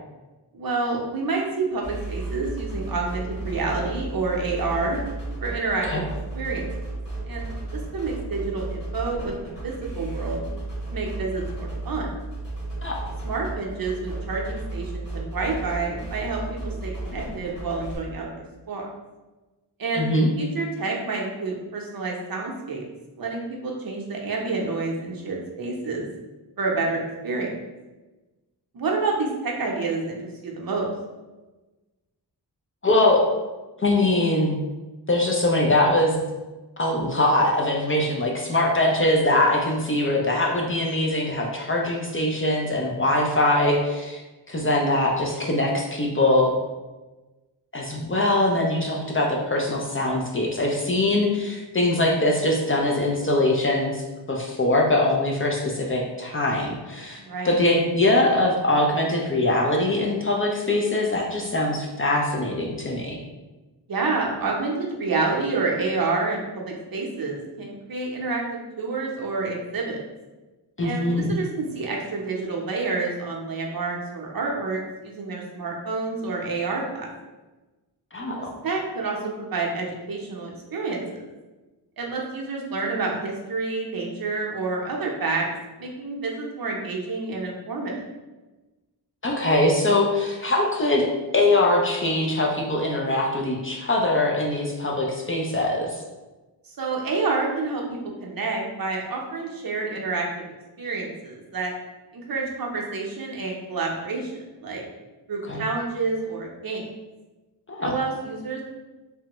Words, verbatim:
Well, we might see public spaces using augmented reality or A R for interactive Oh, experiences. And this can mix digital info with the physical world to make visits more fun. oh, Smart benches with charging stations and Wi-Fi might help people stay connected while enjoying outdoor walks. And hmm future tech might include personalized soundscapes, letting people change the ambient noise in shared spaces for a better experience. What about these tech ideas interest you the most? Well, I mean, there's just so many. That was a lot of information, like smart benches that I can see where that would be amazing to have charging stations and Wi-Fi, because then that just connects people as well. And then you talked about the personal soundscapes. I've seen things like this just done as installations before, but only for a specific time. But Right. the idea of augmented reality in public spaces, that just sounds fascinating to me. Yeah, augmented reality or A R in public spaces can create interactive tours or exhibits. And hmm visitors can see extra digital layers on landmarks or artworks using their smartphones or A R glasses. This Oh, tech could also provide educational experiences. It lets users learn about history, nature, or other facts, making visits more engaging and informative. okay. So, how could A R change how people interact with each other in these public spaces? So, A R can help people connect by offering shared interactive experiences that encourage conversation and collaboration, like group Okay. challenges or games. It allows Oh, users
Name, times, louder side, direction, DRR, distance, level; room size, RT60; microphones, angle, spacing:
voice 1, 0.5-5.0 5.4-6.0 6.3-6.7 7.2-9.3 9.6-10.5 10.9-12.1 13.2-18.9 19.8-20.1 20.4-22.9 23.2-26.1 26.6-27.5 28.7-30.9 57.2-57.6 63.9-70.0 70.8-77.1 78.6-81.2 82.0-85.5 85.8-88.1 96.7-100.4 100.8-101.8 102.1-104.8 105.3-106.9 107.8-108.6, right 3 dB, 55° right, -1 dB, 0.7 m, -28 dB
sound 1, 1.8-18.0, right 2 dB, 85° left, 1.3 m, -34 dB
voice 2, 19.9-20.3 32.8-33.2 33.8-34.6 35.1-36.2 36.8-44.2 44.5-46.5 47.7-57.2 57.4-63.2 70.8-71.3 78.1-78.5 89.2-91.1 91.3-96.0 105.5-105.6 107.7-107.9, left 1 dB, 30° left, -1 dB, 0.4 m, -22 dB
3.3 x 2.1 x 2.9 m, 1.2 s
wide cardioid pair, 85°, 43 cm